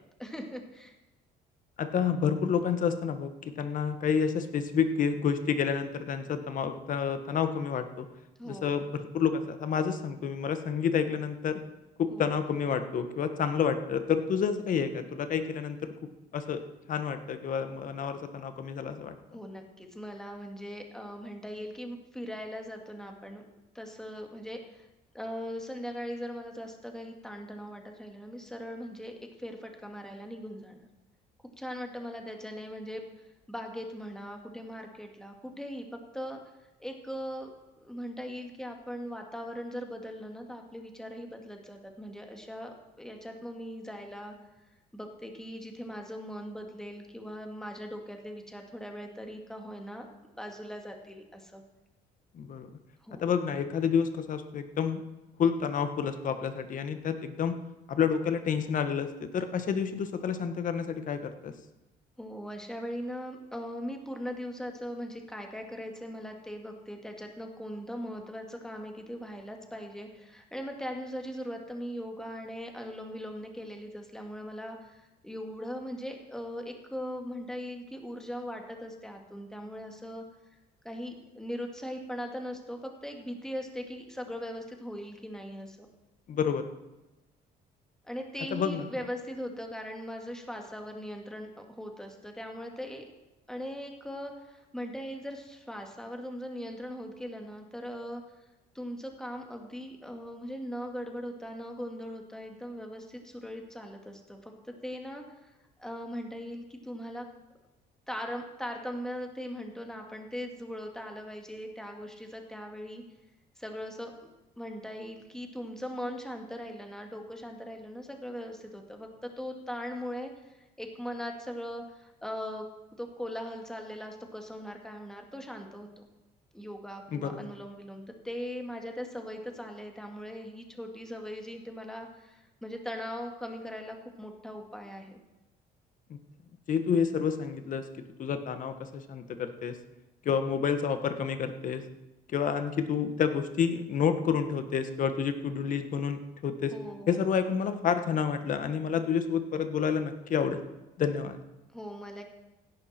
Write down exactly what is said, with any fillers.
आता भरपूर लोकांचं असतं ना बघ, की त्यांना काही अशा स्पेसिफिक गे गोष्टी केल्यानंतर त्यांचा तमाव त तणाव कमी वाटतो. जसं हो. भरपूर लोकांचं आता माझंच सांगतो मी, मला संगीत ऐकल्यानंतर खूप हो. तणाव कमी वाटतो किंवा चांगलं वाटतं. तर तुझं असं काही आहे का? तुला काही केल्यानंतर खूप असं छान वाटतं किंवा मनावरचा तणाव कमी झाला असं वाटतं? हो, नक्कीच. मला म्हणजे अ, म्हणता येईल की फिरायला जातो ना आपण, तसं म्हणजे अ, संध्याकाळी जर मला जास्त काही ताणतणाव वाटत राहिला ना, मी सरळ म्हणजे एक फेरफटका मारायला निघून जाणार. खूप छान वाटतं मला त्याच्याने म्हणजे बागेत म्हणा, कुठे मार्केटला, कुठेही फक्त एक अ, म्हणता येईल की आपण वातावरण जर बदललं ना, तर आपले विचारही बदलत जातात. म्हणजे अशा याच्यात मग मी जायला बघते, की जिथे माझं मन बदलेल किंवा माझ्या डोक्यातले विचार थोड्या वेळ तरी का होईना बाजूला जातील असं. बरोबर. हो. आता बघ ना, एखादा दिवस कसा असतो एकदम फुल तणावफुल असतो आपल्यासाठी आणि त्यात एकदम आपल्या डोक्याला टेन्शन आलेलं असते. तर अशा दिवशी तू स्वतःला शांत करण्यासाठी काय करतेस? हो, अशा वेळी ना अ, मी पूर्ण दिवसाचं म्हणजे काय-काय करायचंय मला ते बघते. त्याच्यातनं कोणतं महत्त्वाचं काम आहे, की ते व्हायलाच पाहिजे आणि मग त्या दिवसाची सुरुवात तर मी योगा आणि अनुलोम-विलोमने केलेलीच असल्यामुळे मला एवढं म्हणजे अ, एक अ, म्हणता येईल, की ऊर्जा वाटत असते आतून. त्यामुळे असं काही निरुत्साहीतपणा तर नसतो. फक्त एक भीती असते, की सगळं व्यवस्थित होईल की नाही असं. बरोबर. आणि आता बघ तेही ना व्यवस्थित होतं कारण माझं श्वासावर नियंत्रण अ, होत असतं. त्यामुळे ते आणि एक अ, म्हणता येईल जर श्वासावर तुमचं नियंत्रण होत गेलं ना, तर अ, तुमचं काम अगदी अ, म्हणजे न गडबड होता, न गोंधळ होता एकदम व्यवस्थित सुरळीत चालत असतं. फक्त ते ना अ, म्हणता येईल की तुम्हाला तारम तारतम्य ते म्हणतो ना आपण, ते जुळवता आलं पाहिजे. त्या गोष्टीचं त्यावेळी सगळं असं म्हणता येईल, की तुमचं मन शांत राहिलं ना, डोकं शांत राहिलं ना, सगळं व्यवस्थित होतं. फक्त तो ताणमुळे एक मनात सगळं अ, तो कोलाहल चाललेला असतो, कसं होणार, काय होणार, तो शांत होतो. योगा किंवा बरोबर. अनुलोम-विलोम. तर ते माझ्या त्या सवयीतच आलंय. त्यामुळे ही छोटी सवय जी ती मला म्हणजे तणाव कमी करायला खूप मोठा उपाय आहे. जे तू हे सर्व सांगितलंस, की तू तुझा तणाव कसा शांत करतेस किंवा मोबाईलचा वापर कमी करतेस किंवा आणखी तू त्या गोष्टी नोट करून ठेवतेस किंवा तुझी टू डू लिस्ट बनवून ठेवतेस. हो, हे हो. सर्व ऐकून मला फार छान वाटलं आणि मला तुझ्यासोबत परत बोलायला नक्की आवडेल. धन्यवाद. हो, मला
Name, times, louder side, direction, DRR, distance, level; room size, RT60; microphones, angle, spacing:
voice 1, 0.2-0.9 8.4-8.8 12.1-12.4 19.3-23.4 23.7-24.9 25.1-29.1 29.4-30.9 31.6-35.9 36.1-36.4 36.8-37.5 37.8-44.4 44.9-50.1 50.3-51.6 53.0-53.3 62.2-80.2 80.5-80.6 80.8-85.9 88.0-93.0 93.5-98.2 98.7-105.5 105.8-107.3 108.1-113.0 113.6-114.1 114.6-122.7 122.9-126.0 126.5-135.2 146.7-147.2 151.7-152.2, equal, 5° left, 2 dB, 2.2 m, -40 dB
voice 2, 1.8-8.1 8.4-11.6 12.0-16.6 16.9-19.1 52.3-52.7 53.2-55.0 55.4-57.6 57.9-61.5 86.3-86.6 88.5-88.9 127.1-127.5 136.1-136.2 136.7-137.8 138.2-139.8 140.2-141.8 142.3-146.7 147.1-150.6 151.0-151.4, left 7 dB, 50° left, 9 dB, 1.4 m, -29 dB
16.0 x 11.0 x 4.4 m, 1.0 s
cardioid pair, 110°, 17 cm